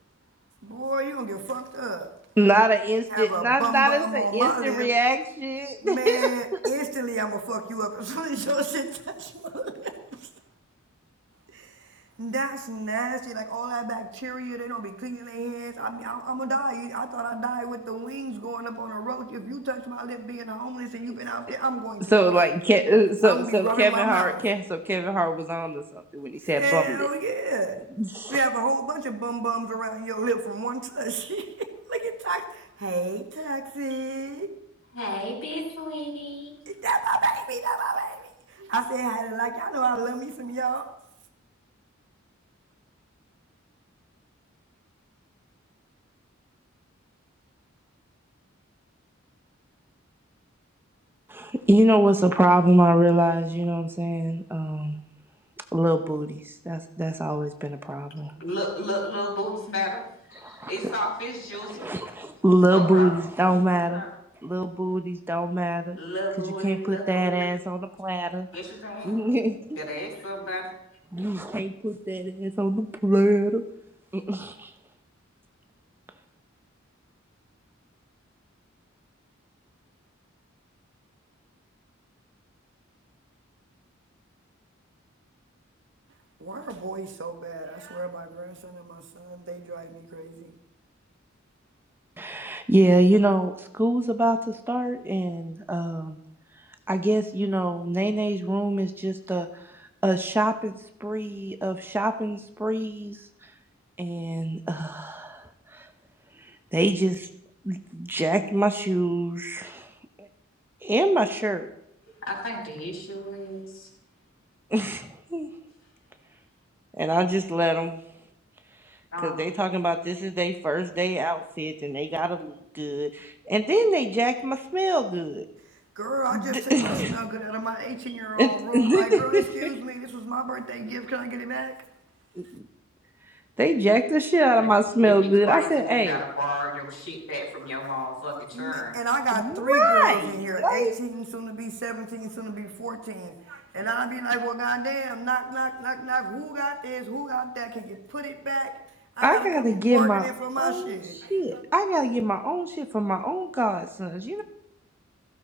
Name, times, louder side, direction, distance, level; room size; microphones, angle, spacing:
voice 1, 0.6-2.1 3.1-4.9 5.8-8.9 9.2-9.9 12.2-22.5 23.2-24.4 26.4-27.8 28.3-34.5 36.7-40.9 86.4-90.5 126.0-131.7 138.5-148.7 149.2-151.6, right 3 dB, 65° right, 1.8 m, -30 dB
voice 2, 2.4-6.1 21.1-21.2 22.1-27.1 28.0-28.4 51.3-55.0 55.7-58.3 60.4-60.9 61.7-64.1 64.4-66.0 66.6-68.5 69.0-69.6 71.1-73.6 74.1-74.7 92.2-96.2 96.9-99.5 100.0-103.2 104.0-105.4 105.7-105.9 106.7-107.3 107.6-109.9 110.2-110.3 110.8-111.7 114.7-115.5 117.0-118.0 119.2-125.5 126.3-127.2 128.4-129.7 132.4-132.6 133.6-136.2 139.3-140.3 140.6-141.0 149.2-150.2 150.6-150.9 151.3-154.4, right 1 dB, 10° right, 0.8 m, -24 dB
voice 3, 34.9-36.6 58.4-62.1 62.7-63.1 63.7-64.1 66.0-67.5 68.5-69.2 69.8-70.7 112.3-113.9 119.1-119.4 134.6-134.7 135.0-138.9, left 1 dB, 75° left, 6.4 m, -32 dB
16.5 x 15.0 x 4.3 m
head